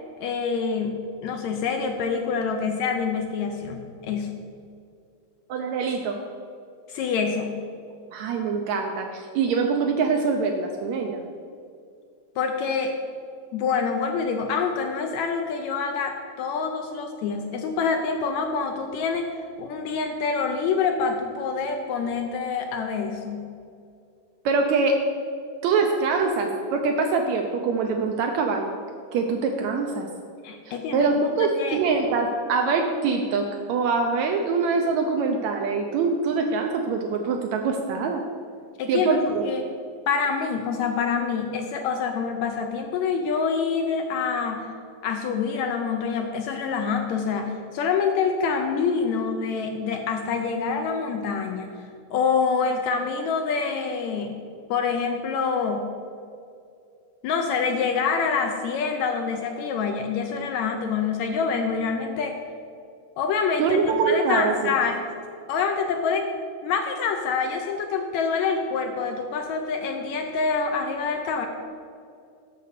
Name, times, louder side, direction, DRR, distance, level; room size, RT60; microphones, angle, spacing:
voice 1, 0.2-4.4 6.9-7.6 12.4-12.9 13.5-23.5 30.4-31.1 31.4-31.8 38.8-39.6 40.1-44.7 45.0-51.8 52.1-54.4 54.7-55.9 57.2-62.4 63.2-65.0 65.5-66.3 66.6-71.5, left 5 dB, 75° left, 4 dB, 1.7 m, -26 dB
voice 2, 5.5-6.2 8.1-11.2 24.4-25.0 25.6-28.8 29.1-30.1 30.7-38.2 38.9-39.4 63.6-64.7, right 4 dB, 80° right, 3 dB, 1.7 m, -24 dB
7.1 x 6.7 x 6.5 m, 2.4 s
omnidirectional pair, 3.7 m